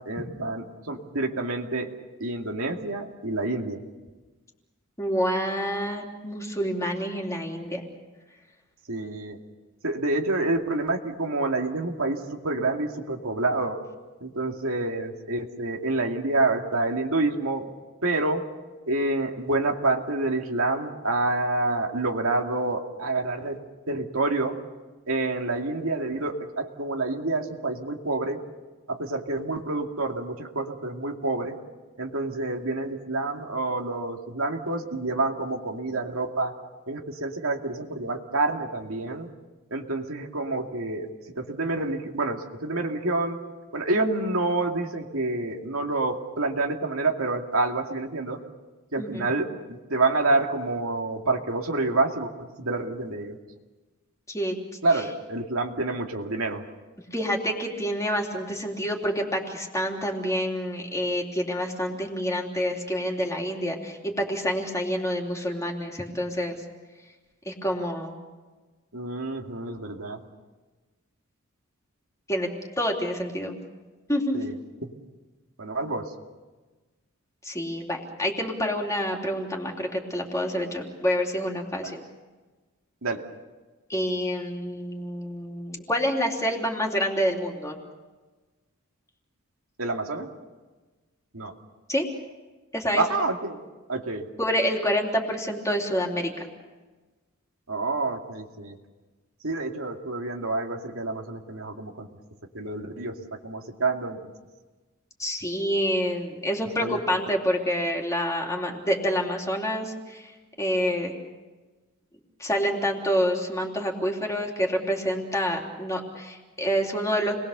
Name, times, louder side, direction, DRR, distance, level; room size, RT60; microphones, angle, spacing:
voice 1, 0.0-1.9 2.2-3.8 8.9-9.4 9.8-13.8 14.2-17.7 18.0-18.5 18.9-24.6 25.1-28.4 28.9-31.6 32.0-36.5 36.9-39.3 39.7-43.4 43.7-48.4 48.9-52.3 52.6-53.4 54.8-56.7 68.9-70.2 74.3-74.9 75.6-76.1 83.0-83.3 89.8-90.3 91.3-91.6 92.9-93.6 93.9-94.3 97.7-98.8 99.4-102.1 102.5-104.3 106.8-107.2, right 2 dB, 70° right, 2 dB, 2.5 m, -28 dB
voice 2, 5.0-7.8 49.0-49.3 54.3-54.6 57.1-66.6 67.5-68.1 72.3-72.5 72.8-73.6 74.1-74.4 77.4-82.0 83.9-87.8 91.9-92.1 92.7-93.0 94.4-96.5 105.2-110.3 110.6-111.1 112.4-117.4, equal, 15° left, 0 dB, 3.5 m, -27 dB
30.0 x 21.5 x 6.9 m, 1.2 s
head